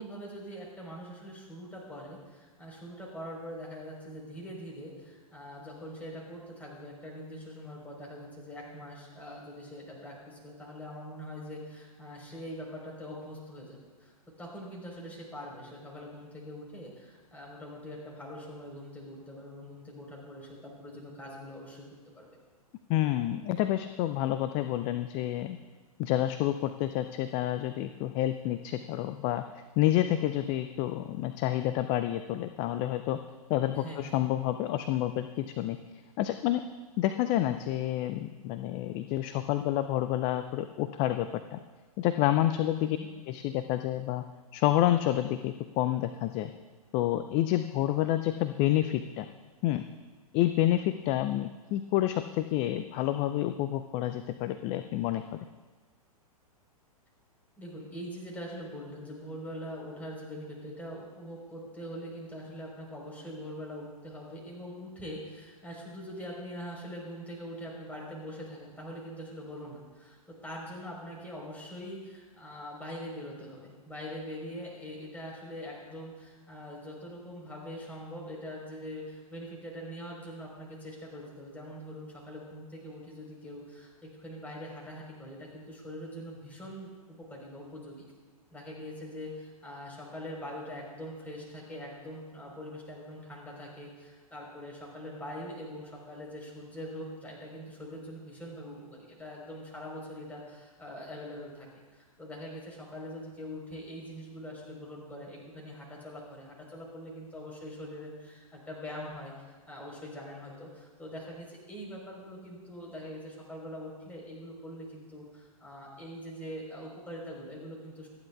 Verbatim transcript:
এইভাবে যদি একটা মানুষ আসলে শুরুটা করে, শুরুটা করার পরে দেখা যাচ্ছে যে ধীরে ধীরে যখন সে এটা করতে থাকবে একটা নির্দিষ্ট সময়ের পর দেখা যাচ্ছে যে এক মাস যদি সে এটা প্র্যাকটিস করে, তাহলে আমার মনে হয় যে সে এই ব্যাপারটাতে অভ্যস্ত হয়ে যাবে। তো তখন কিন্তু আসলে সে পারবে, সে সকালে ঘুম থেকে উঠে মোটামুটি একটা ভালো সময় ঘুম থেকে উঠতে পারবে এবং ঘুম থেকে ওঠার পরে সে তার প্রয়োজনীয় কাজগুলো অবশ্যই করতে পারবে। হুম, এটা বেশ তো ভালো কথাই বললেন যে যারা শুরু করতে চাচ্ছে তারা যদি একটু হেল্প নিচ্ছে কারো বা নিজে থেকে যদি একটু মানে চাহিদাটা বাড়িয়ে তোলে তাহলে হয়তো তাদের পক্ষেও হ্যাঁ, সম্ভব হবে, অসম্ভবের কিছু নেই। আচ্ছা মানে দেখা যায় না যে মানে এই যে সকালবেলা ভোরবেলা করে ওঠার ব্যাপারটা, এটা গ্রামাঞ্চলের দিকে একটু বেশি দেখা যায় বা শহরাঞ্চলের দিকে একটু কম দেখা যায়। তো এই যে ভোরবেলার যে একটা বেনিফিটটা, হুম? এই বেনিফিটটা উম কি করে সবথেকে ভালোভাবে উপভোগ করা যেতে পারে বলে আপনি মনে করেন? দেখুন এই যে যেটা আসলে বললেন যে ভোরবেলা ওঠার যে বেনিফিট এটা উপভোগ করতে হলে কিন্তু আসলে আপনাকে অবশ্যই ভোরবেলা উঠতে হবে এবং উঠে আহ, শুধু যদি আপনি আহ, আসলে ঘুম থেকে উঠে আপনি বাড়িতে বসে থাকেন তাহলে কিন্তু আসলে হলো না। তো তার জন্য আপনাকে অবশ্যই আহ, বাইরে বেরোতে হবে। বাইরে বেরিয়ে এ- এটা আসলে একদম আহ, যত রকম ভাবে সম্ভব এটা যে বেনিফিট এটা নেওয়ার জন্য আপনাকে চেষ্টা করে যেতে হবে। যেমন ধরুন সকালে ঘুম থেকে উঠে যদি কেউ একটুখানি বাইরে হাঁটাহাঁটি করে এটা কিন্তু শরীরের জন্য ভীষণ উপকারী বা উপযোগী। দেখা গিয়েছে যে আহ, সকালের বায়ুটা একদম ফ্রেশ থাকে, একদম আহ, পরিবেশটা একদম ঠান্ডা থাকে। তারপরে সকালের বায়ু এবং সকালে যে সূর্যের রোদটা এটা কিন্তু শরীরের জন্য ভীষণভাবে উপকারী, এটা একদম সারা বছর এটা অ্যাভেলেবেল থাকে। তো দেখা গেছে সকালে যদি কেউ উঠে এই জিনিসগুলো আসলে গ্রহণ করে, একটুখানি হাঁটাচলা করে, হাঁটাচলা করলে কিন্তু অবশ্যই শরীরের একটা ব্যায়াম হয়, আহ, অবশ্যই জানেন হয়তো। তো দেখা গেছে এই ব্যাপারগুলো কিন্তু দেখা গেছে সকালবেলা উঠলে এগুলো করলে কিন্তু আহ, এই যে যে উপকারিতাগুলো এগুলো কিন্তু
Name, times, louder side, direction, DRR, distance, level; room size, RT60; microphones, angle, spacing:
voice 1, 0.0-21.8 22.2-22.3 33.7-34.3 42.8-43.1 57.6-88.1 88.5-101.7 101.9-118.1, equal, 10° left, -3 dB, 4.1 m, -43 dB
voice 2, 22.9-25.6 26.0-29.4 29.8-33.2 33.5-35.8 36.2-36.6 37.0-41.6 42.0-43.0 43.3-44.2 44.5-46.5 46.9-49.3 49.6-49.9 50.3-55.4, left 13 dB, 30° left, 10 dB, 0.4 m, -29 dB
26.5 x 9.9 x 2.4 m, 1.3 s
figure-of-eight pair, 110°, 19 cm